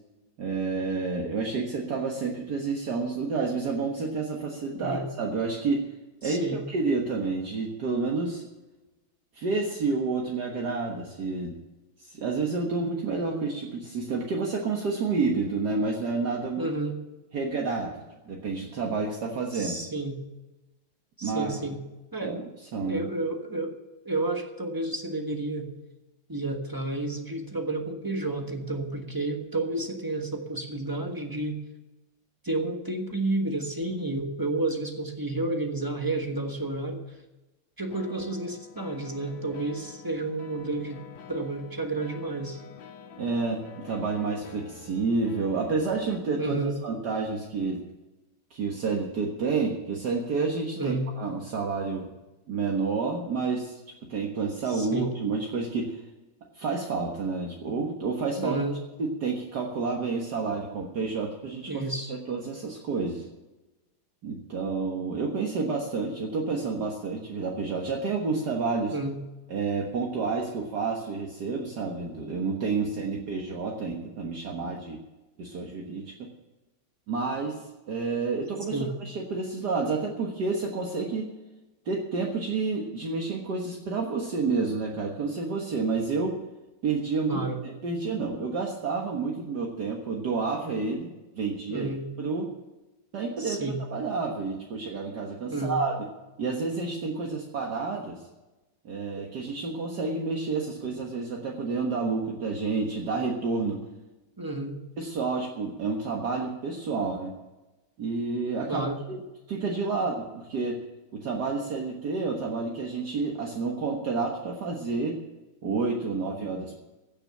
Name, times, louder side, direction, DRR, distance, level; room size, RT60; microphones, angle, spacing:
voice 1, 0.4-5.9 6.2-8.4 9.3-11.6 12.0-16.7 17.3-17.9 18.3-19.8 21.2-21.5 22.2-23.1 43.2-47.8 48.5-52.1 52.5-53.8 54.1-56.0 56.6-58.6 59.0-61.8 62.1-63.3 64.2-69.0 69.5-75.0 75.4-76.3 77.1-77.6 77.9-81.3 81.9-86.4 86.8-91.1 91.3-91.9 92.2-92.5 93.1-93.6 93.9-95.9 96.4-98.2 98.9-103.8 105.0-107.3 108.0-109.2 109.5-110.8 111.1-115.2 115.6-116.8, right 4 dB, 55° right, -1 dB, 2.0 m, -29 dB
voice 2, 4.8-5.1 6.2-6.6 16.6-17.0 19.5-20.2 21.2-21.8 22.1-22.4 22.8-23.8 24.0-25.7 26.3-31.6 32.4-37.0 37.8-41.0 41.3-42.6 46.4-46.7 50.8-51.1 54.7-55.1 58.4-58.7 61.7-62.1 68.9-69.2 78.7-78.9 87.3-87.6 91.7-92.1 93.4-93.8 95.5-95.8 104.4-104.8 108.7-109.0, right 2 dB, 15° right, 4 dB, 1.2 m, -31 dB
sound 1, 34.1-35.2 37.9-46.2, left 7 dB, 90° left, 2.0 m, -48 dB
16.0 x 6.8 x 8.9 m, 1.1 s
omnidirectional pair, 2.1 m